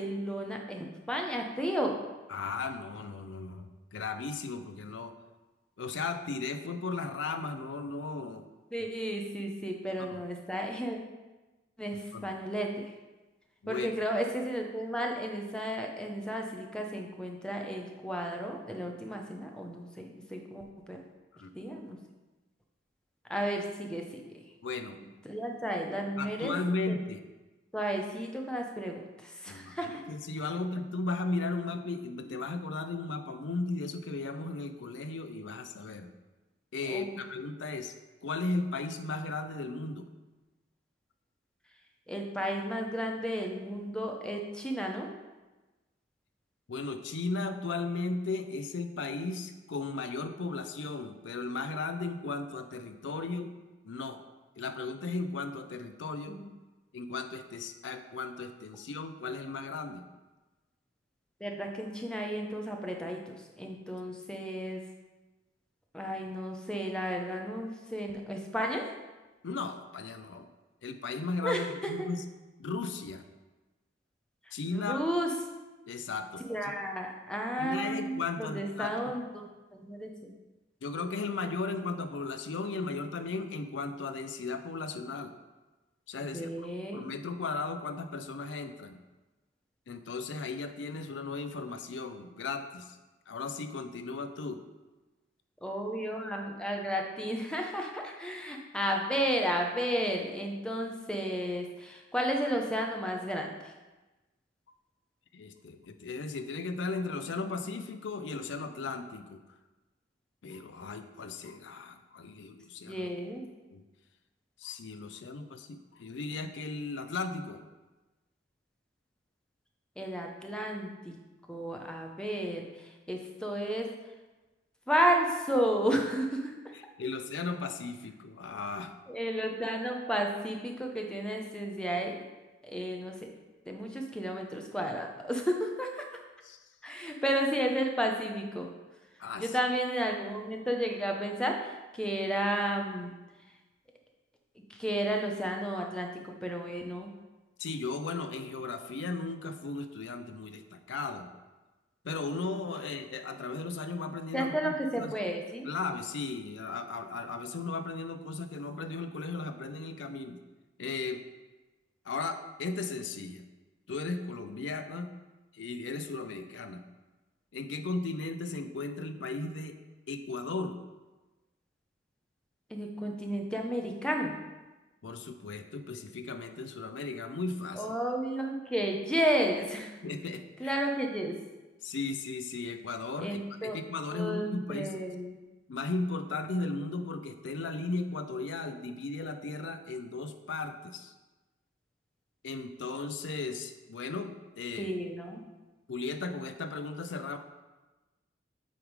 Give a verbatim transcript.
Barcelona, España, tío. Ah, no, no, no, no. Gravísimo, porque no. O sea, tiré fue por las ramas, no, no. Sí, sí, sí, pero no No, está en no. españolete. Porque Bueno, creo, es que si no estoy mal, en esa, en esa basílica se encuentra el cuadro de la última cena, o no sé, estoy como perdida, no sé. A ver, sigue, sigue. bueno, Entonces ya sabes, las mujeres, actualmente. suavecito con las preguntas. Que si yo algo que tú vas a mirar un mapa y te vas a acordar de un mapa mundi de eso que veíamos en el colegio y vas a saber. Eh, la Ok. pregunta es, ¿cuál es el país más grande del mundo? El país más grande del mundo es China, ¿no? Bueno, China actualmente es el país con mayor población, pero el más grande en cuanto a territorio, no. La pregunta es en cuanto a territorio, en cuanto a, este- a cuanto a extensión, ¿cuál es el más grande? Verdad que en China hay en todos apretaditos. Entonces, ay, no sé, la verdad no sé. ¿España? No, España no. El país más grande del mundo es Rusia. China, exacto. Rusia. China es en Ay, cuanto donde a, estaban los señores. yo creo que es el mayor en cuanto a población y el mayor también en cuanto a densidad poblacional. O sea, es decir, por, por Ve. metro cuadrado, ¿cuántas personas entran? Entonces ahí ya tienes una nueva información gratis. Ahora sí, continúa tú. Obvio, a- al gratín. A ver, a ver. Entonces, ¿cuál es el océano más grande? Este, es decir, tiene que estar entre el Océano Pacífico y el Océano Atlántico. Pero, ay, ¿cuál será? ¿Cuál es el océano? Sí. Si el Océano Pacífico. Yo diría que el Atlántico. El Atlántico. A ver, esto es falso. El Océano Pacífico. Ah, El océano Pacífico que tiene una extensidad de, eh, no sé, de muchos kilómetros cuadrados. Pero sí es el Pacífico. ah, Yo sí. también en algún momento llegué a pensar que era, mm, que era el océano Atlántico, pero eh, no. Sí, yo, bueno, en geografía nunca fui un estudiante muy destacado. Pero uno eh, eh, a través de los años va Se aprendiendo hace lo que se cosas puede, ¿sí? claves, sí. A, a- a- a veces uno va aprendiendo cosas que no aprendió en el colegio, las aprende en el camino. Eh, ahora, esta es sencilla. Tú eres colombiana y eres suramericana. ¿En qué continente se encuentra el país de Ecuador? En el continente americano. Por supuesto, específicamente en Sudamérica. Muy fácil. Obvio que yes. Claro que yes. Sí, sí, sí, Ecuador. Ecua- Es que Ecuador es uno de los países Entonces, más importantes del mundo porque está en la línea ecuatorial, divide la Tierra en dos partes. Entonces, bueno, eh, sí, ¿no? Julieta, con esta pregunta cerramos.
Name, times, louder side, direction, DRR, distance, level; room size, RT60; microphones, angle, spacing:
voice 1, 0.0-2.0 8.7-11.0 11.8-12.9 13.7-20.6 20.9-21.0 21.5-22.0 23.3-24.4 25.2-26.5 26.9-27.0 27.7-30.0 36.9-37.2 42.1-45.1 56.3-56.4 61.4-64.8 65.9-68.9 71.4-72.1 74.7-75.3 76.4-80.3 86.2-87.0 95.6-103.5 107.4-107.5 112.9-113.4 120.0-121.2 121.5-123.9 124.9-126.5 129.1-132.1 132.6-133.1 133.7-136.0 136.8-138.7 139.4-143.1 144.8-147.1 154.3-155.7 172.7-174.3 177.8-180.0 180.6-181.4 183.2-183.8 184.1-185.4 194.8-195.4, equal, 5° left, 1 dB, 0.7 m, -33 dB
voice 2, 2.3-5.1 5.8-8.5 10.0-10.2 12.1-12.4 13.6-13.9 21.4-21.5 24.6-25.0 26.2-27.2 29.5-36.1 36.7-37.9 38.2-40.1 46.7-53.5 53.8-54.2 54.6-56.4 56.9-60.0 69.4-70.5 70.8-72.2 72.6-73.2 74.5-75.0 75.9-76.7 77.6-79.2 80.8-85.3 86.1-89.0 89.9-93.0 93.3-94.6 105.3-109.4 110.4-113.1 113.7-113.8 114.6-117.6 126.7-128.9 136.4-136.6 139.2-139.5 147.6-151.3 152.0-155.1 155.6-160.4 160.8-161.2 162.0-163.4 163.9-165.1 165.5-166.8 167.5-169.8 170.1-170.8 175.0-177.9 180.0-180.8 181.8-185.0 185.7-191.1 192.4-194.9 195.9-197.4, left 3 dB, 85° left, 9 dB, 0.5 m, -36 dB
8.2 x 3.6 x 4.7 m, 1.1 s
head